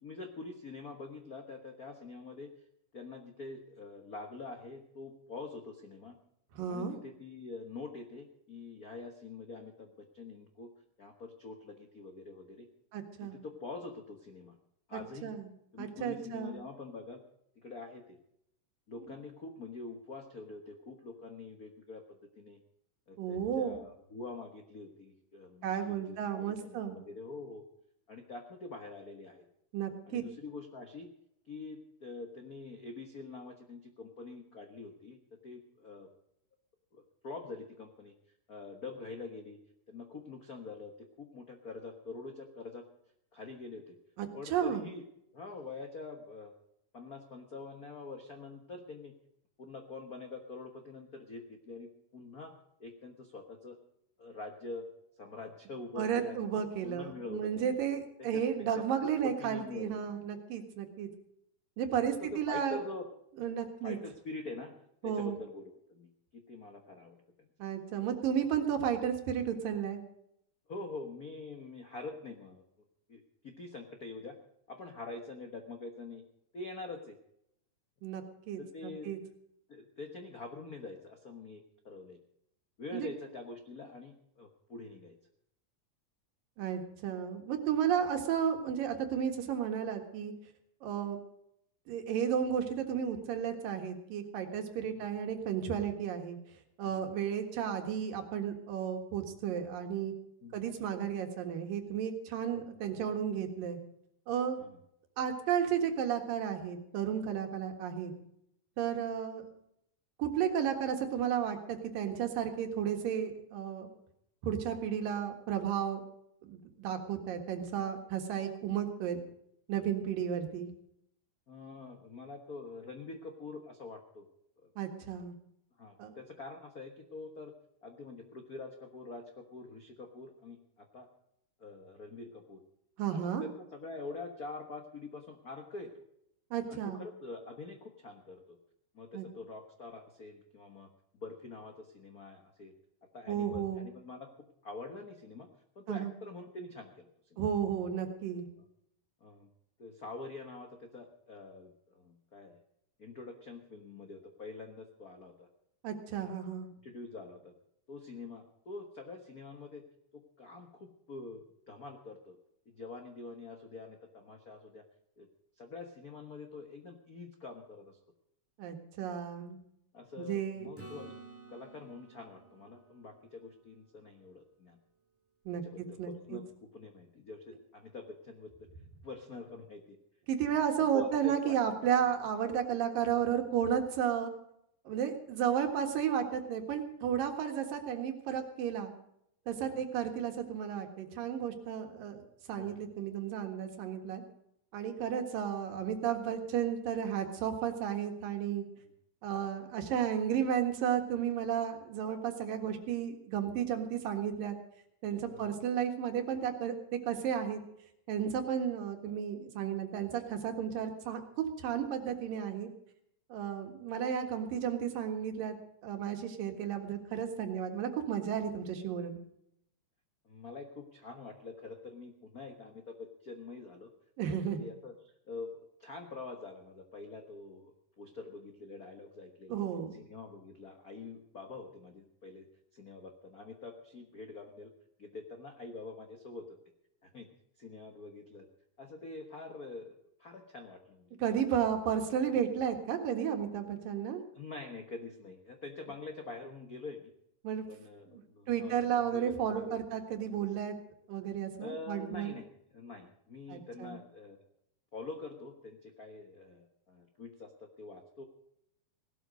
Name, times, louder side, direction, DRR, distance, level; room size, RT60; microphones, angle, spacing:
voice 1, 0.0-2.5 2.9-6.2 6.7-10.7 11.0-12.7 13.2-14.5 14.9-15.3 15.7-17.2 17.6-18.2 18.9-22.0 22.3-22.6 23.1-27.6 28.1-29.4 30.1-31.1 31.5-36.1 36.9-38.1 38.5-39.6 39.9-40.9 41.2-42.9 43.3-44.0 44.3-45.0 45.3-46.5 46.9-49.1 49.6-51.9 52.1-52.5 52.8-53.8 54.2-54.8 55.2-57.8 58.2-58.8 59.2-60.2 62.2-63.0 63.5-64.7 65.0-67.5 70.7-72.6 73.1-74.3 74.7-76.2 76.5-77.2 78.6-79.1 79.7-82.2 82.8-85.2 94.9-95.0 96.8-97.1 100.4-100.6 102.5-102.6 104.6-104.7 121.5-124.3 124.6-124.7 125.8-127.5 127.8-131.1 131.6-132.6 133.1-136.0 136.7-138.6 138.9-140.9 141.2-142.7 143.1-145.5 145.7-147.4 149.2-149.5 149.8-152.6 153.0-155.5 156.1-156.3 156.8-157.5 157.9-159.8 160.1-162.4 162.7-164.8 165.2-165.3 165.6-168.0 169.9-171.2 171.5-174.8 175.6-178.5 179.0-180.0 180.8-181.8 189.7-189.8 192.5-192.8 205.2-205.6 213.6-213.8 220.2-223.9 224.2-224.9 225.3-229.6 229.9-232.5 232.7-234.7 235.0-236.6 237.0-237.3 237.6-238.5 238.8-241.3 244.3-247.1 247.7-249.8 251.6-252.5 252.7-254.4 254.9-257.5 257.8-258.2, left 3 dB, 85° left, 4 dB, 0.8 m, -45 dB
voice 2, 6.5-7.0 12.9-13.4 14.9-15.5 15.8-16.6 23.2-23.8 25.6-27.0 29.7-30.2 44.2-44.9 56.0-61.1 61.8-62.8 63.4-64.0 65.0-65.4 67.6-70.0 78.0-79.2 82.9-83.1 86.6-90.3 90.8-91.2 91.9-96.4 96.8-100.1 100.5-103.8 104.3-104.6 105.2-108.1 108.8-109.5 110.2-113.9 114.4-116.0 116.4-119.2 119.7-120.7 124.8-125.3 126.0-126.1 133.0-133.5 136.5-137.0 139.1-139.3 143.3-143.9 145.9-146.1 147.4-148.5 155.8-156.7 168.6-169.6 170.2-170.7 175.5-176.4 180.3-184.3 184.8-188.9 189.5-192.2 192.5-194.2 194.7-198.6 199.2-204.6 205.0-206.7 207.1-207.6 208.1-212.7 213.3-215.5 215.8-219.2 224.2-224.6 229.5-229.9 241.2-244.2 247.4-247.6 248.1-248.2 248.5-250.7 251.1-252.4 253.5-253.9, right 8 dB, 85° right, 5 dB, 3.4 m, -33 dB
Acoustic guitar / Strum, 170.8-174.5 179.4-179.5, right 3 dB, 5° right, 1.5 m, -53 dB
18.0 x 12.5 x 5.1 m, 0.75 s
omnidirectional pair, 3.9 m